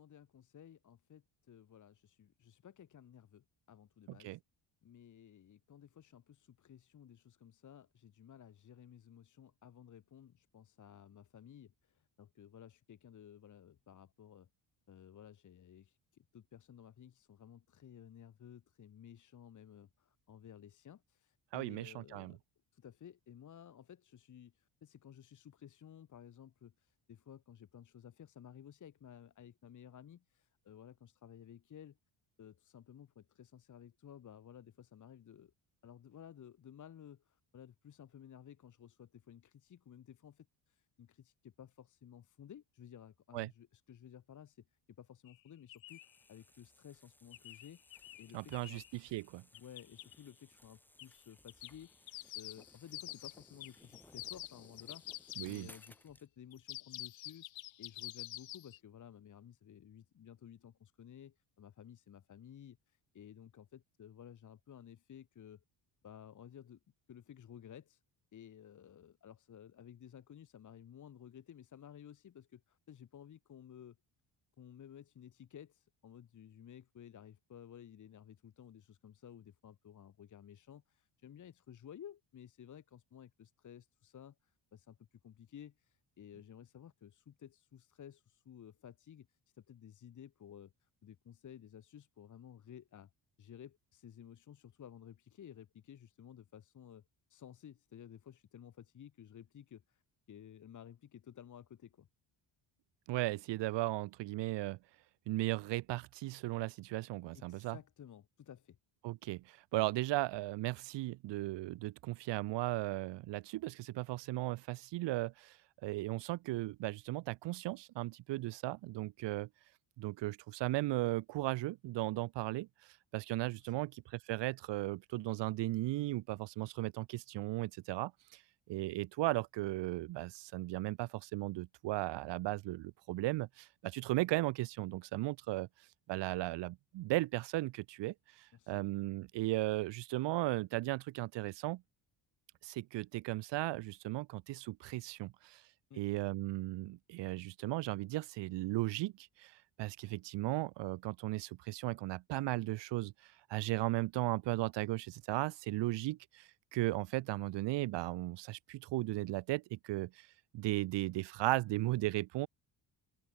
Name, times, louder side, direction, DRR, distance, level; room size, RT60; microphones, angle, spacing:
voice 1, 0.0-4.4 4.8-14.5 14.9-16.0 16.3-22.4 22.7-32.0 32.4-35.5 35.8-44.6 45.0-48.8 49.5-57.4 57.8-65.6 66.0-66.8 67.1-68.0 68.3-74.0 74.6-93.1 93.4-97.0 97.3-100.0 100.3-102.1 107.3-108.8 123.6-123.8 138.5-138.8 145.9-146.0, left 9 dB, 40° left, 1.4 m, -55 dB
voice 2, 21.5-22.3 43.3-43.5 48.3-49.4 55.4-55.7 103.1-104.8 105.3-107.8 109.0-115.6 115.8-119.5 120.0-122.7 123.1-123.9 124.3-128.1 128.7-135.7 136.1-141.8 142.6-145.6 146.0-149.5 149.8-153.1 153.5-160.3 160.5-162.5, right 18 dB, 65° right, 0.6 m, -36 dB
sound 1, 45.3-45.4 45.7-46.1 47.3-48.9 49.5-50.1 51.0-51.2 51.5-55.9 56.5-58.8, left 15 dB, 70° left, 1.5 m, -48 dB
sound 2, 45.9-56.3, left 1 dB, 5° left, 5.9 m, -63 dB
open air
cardioid pair, 160°, 47 cm